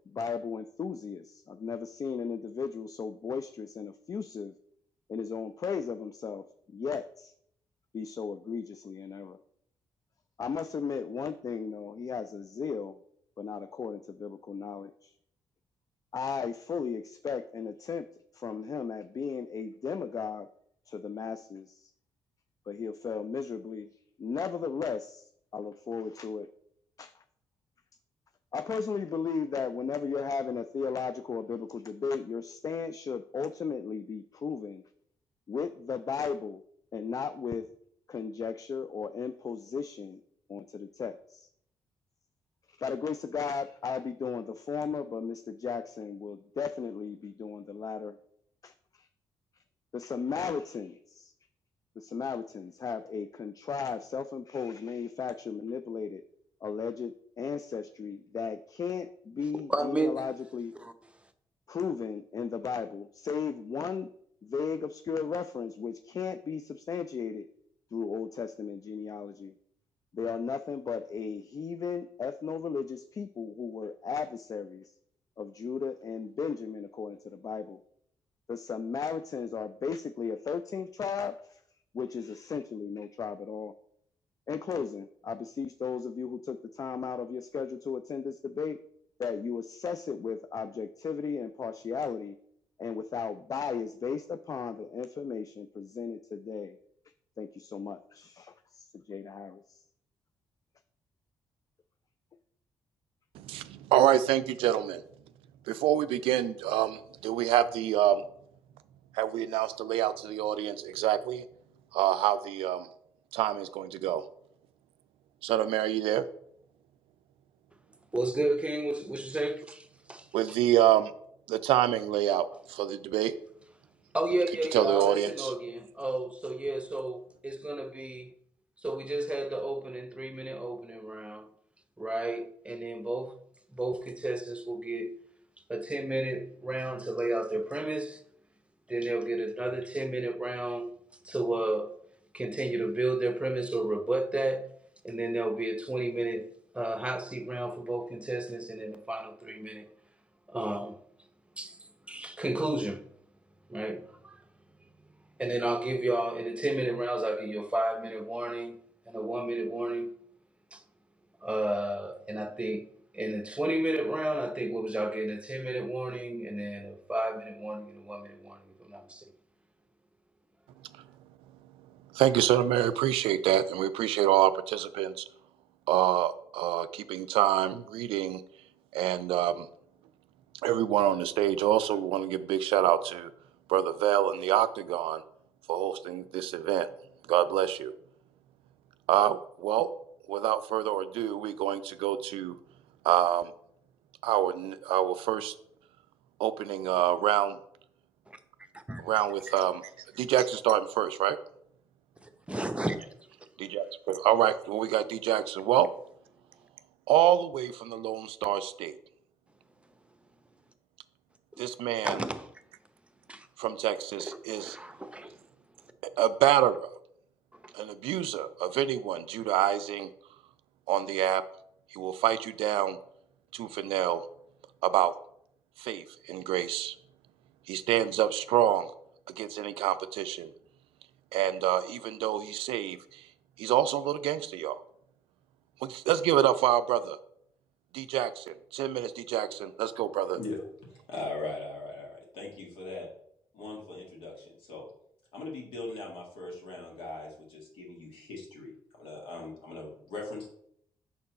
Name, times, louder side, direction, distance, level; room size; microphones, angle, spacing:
voice 1, 0.1-4.5 5.1-7.3 7.9-9.4 10.4-13.0 13.4-15.1 16.1-18.1 18.3-20.5 20.9-21.9 22.7-26.5 27.0-27.2 28.5-34.8 35.5-36.6 36.9-37.7 38.1-40.2 40.5-41.5 42.7-48.2 48.6-49.1 49.9-51.3 52.0-56.2 56.6-60.7 61.7-64.1 64.4-67.5 67.9-69.5 70.1-74.9 75.4-77.8 78.5-81.6 81.9-83.7 84.5-88.8 89.2-92.4 92.8-96.8 97.4-99.8, left 6 dB, 40° left, 0.3 m, -35 dB
voice 2, 59.7-60.2 60.8-60.9 118.1-120.3 124.1-128.3 128.8-131.5 132.0-133.3 133.7-135.1 135.7-138.2 138.9-140.9 141.2-141.9 142.3-144.7 145.0-146.5 146.7-149.9 150.5-151.0 151.6-151.8 152.1-153.0 153.7-154.4 155.4-158.8 159.1-160.1 160.7-160.8 161.4-162.8 163.1-169.3 198.7-199.0 199.5-199.6 202.2-203.1 212.0-212.5 213.3-213.5 214.3-215.4 217.6-217.7, right 1 dB, 10° right, 0.7 m, -32 dB
voice 3, 103.4-105.0 105.7-108.2 109.1-111.4 111.9-112.9 113.3-114.2 115.4-116.2 120.3-121.1 121.5-123.3 124.7-125.5 172.1-175.2 175.9-178.4 178.9-179.7 180.6-183.3 183.7-185.2 185.7-186.9 187.3-187.9 189.1-189.9 190.3-192.6 193.0-193.5 194.2-195.5 196.4-197.6 199.0-199.8 200.2-201.4 203.6-205.9 207.1-208.9 211.6-212.2 213.6-214.8 216.0-216.9 217.7-220.1 220.9-221.4 221.9-223.0 223.5-224.2 224.8-225.1 225.8-226.9 227.7-228.9 229.4-230.5 231.3-233.0 233.6-234.8 235.8-237.2 237.9-240.4, right 12 dB, 75° right, 0.3 m, -27 dB
voice 4, 240.3-243.1 243.5-244.9 245.3-250.5, left 2 dB, 75° left, 1.8 m, -40 dB
5.7 x 4.3 x 4.1 m
hypercardioid pair, 45°, 9 cm